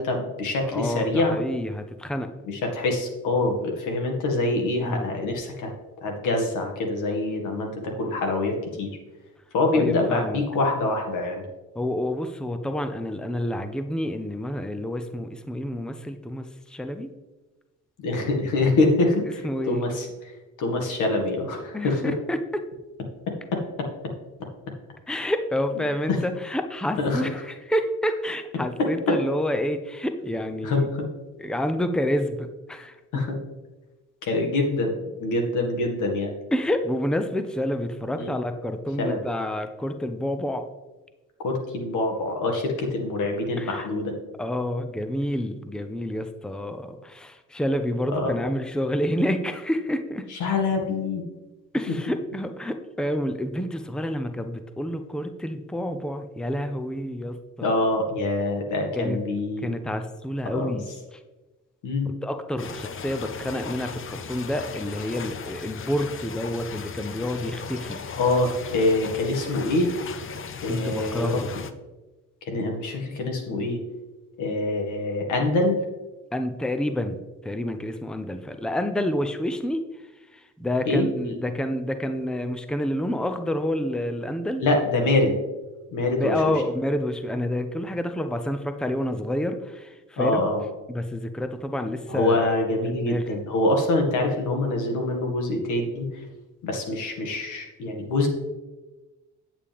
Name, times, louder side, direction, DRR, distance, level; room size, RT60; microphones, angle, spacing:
voice 1, 0.0-1.4 2.5-5.7 6.0-8.9 9.5-11.4 18.0-20.1 20.6-22.1 23.3-23.9 25.1-25.2 26.1-26.2 27.0-27.3 28.8-29.2 30.6-31.1 33.1-33.4 34.2-36.4 38.1-38.4 39.0-39.2 41.4-44.1 48.1-48.3 50.3-51.2 51.9-52.0 57.6-59.7 60.5-60.7 61.8-62.1 68.1-69.9 70.6-71.4 72.4-73.8 74.4-75.8 80.9-81.4 84.6-85.4 85.9-86.3 90.2-90.6 92.1-96.2 96.6-98.3, left 2 dB, 85° left, 2 dB, 2.1 m, -25 dB
voice 2, 0.7-2.3 4.8-5.1 9.7-10.4 11.7-17.1 19.4-19.8 21.7-22.6 25.1-30.9 31.4-33.0 36.5-40.7 43.6-43.9 44.4-50.3 51.7-57.7 59.0-59.2 59.6-61.2 62.1-68.0 70.7-71.5 76.3-77.2 77.4-79.8 80.3-84.7 86.2-90.5 90.9-92.5 93.0-93.4, left 1 dB, 5° left, 8 dB, 0.7 m, -28 dB
sound 1, 62.6-71.7, left 6 dB, 45° left, 0.7 m, -37 dB
9.5 x 8.6 x 3.6 m, 1.1 s
cardioid pair, 90°, 30 cm